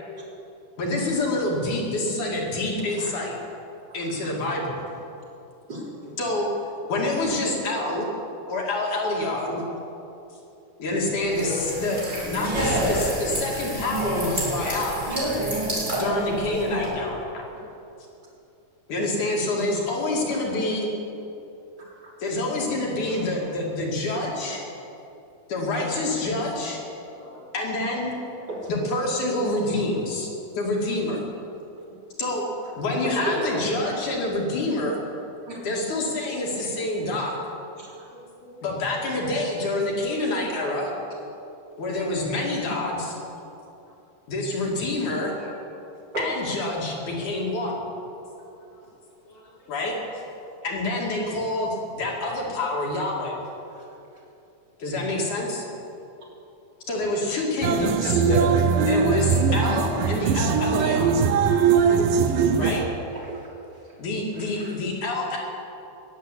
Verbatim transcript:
But this is a little deep. This is like a deep insight into the Bible. So when it was just El or El Elyon, you understand this? The, not this, the, the second power was Baal during the Canaanite era. You understand? So there's always going to be, there's always going to be the, the, the judge, the righteous judge, and then the person who redeems, the redeemer. So when you have the judge and the redeemer, they're still saying it's the same God. But back in the day, during the Canaanite era, where there was many gods, this redeemer and judge became one. Right? And then they called that other power Yahweh. Does that make sense? So there was two kingdoms. There was El and the El Elyon. Right? The the the El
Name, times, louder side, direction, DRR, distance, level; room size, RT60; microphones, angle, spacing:
voice 1, 0.8-3.3 3.9-4.8 6.2-6.5 6.9-8.1 8.5-9.6 10.8-12.0 12.2-15.1 16.0-17.4 18.9-20.9 22.2-24.6 25.5-26.8 27.5-28.1 28.7-31.2 32.2-32.5 32.7-35.0 35.6-37.4 38.6-40.9 41.8-43.2 44.3-45.3 46.2-47.8 49.7-50.0 50.6-53.4 54.8-55.7 56.9-58.2 58.9-61.2 62.6-62.8 64.0-65.4, left 2 dB, 65° left, -3 dB, 3.9 m, -27 dB
voice 2, 2.8-3.2 3.9-4.0 5.7-6.1 9.5-9.6 15.1-15.2 17.5-17.7 20.3-20.4 21.8-22.1 28.5-28.7 31.8-31.9 33.0-33.6 35.4-36.0 37.7-38.1 44.7-44.8 46.1-46.3 47.1-47.2 53.7-53.9 58.8-58.9 60.0-60.4 60.8-60.9 62.7-64.0 64.3-64.8, right 1 dB, 30° right, -5 dB, 4.2 m, -37 dB
sound 1, 11.2-16.9, right 1 dB, 15° right, 5.0 m, -28 dB
voice 3, 23.0-23.8 26.2-26.8 27.1-27.5 29.3-29.4 29.7-29.8 36.6-36.7 38.1-38.6 45.4-45.5 49.3-49.7 50.0-50.1 58.3-58.5, left 1 dB, 90° left, -4 dB, 6.3 m, -37 dB
sound 2, 57.6-62.9, right 6 dB, 80° right, 2.5 m, -21 dB
20.5 x 7.9 x 8.5 m, 2.7 s
omnidirectional pair, 3.8 m